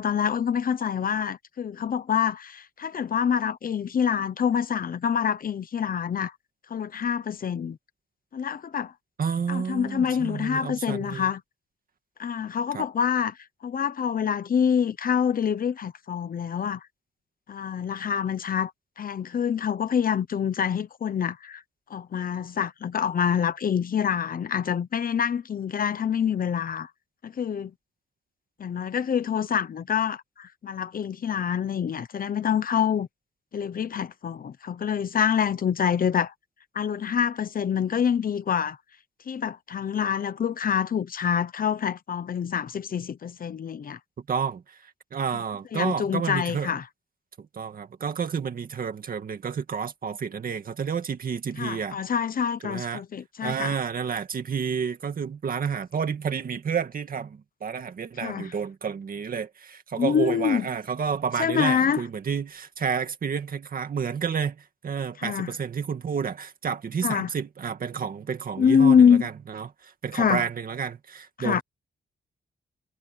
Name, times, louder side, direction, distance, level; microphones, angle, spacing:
voice 1, 0.0-6.3 6.7-7.8 8.3-8.9 9.5-11.4 12.2-16.8 17.5-18.7 19.0-21.6 21.9-26.9 27.2-27.7 28.6-33.1 33.5-36.3 36.7-38.8 39.3-44.0 45.7-46.8 51.6-53.8 58.2-58.5 60.0-60.7 61.4-62.0 65.2-65.5 67.0-67.3 68.6-69.3 70.1-70.4 71.4-71.6, left 7 dB, 50° left, 1.0 m, -26 dB
voice 2, 9.2-11.3 12.7-12.9 44.3-44.8 45.1-46.7 47.4-52.0 52.6-53.0 53.4-71.6, right 6 dB, 50° right, 2.1 m, -30 dB
wide cardioid pair, 170°, 19 cm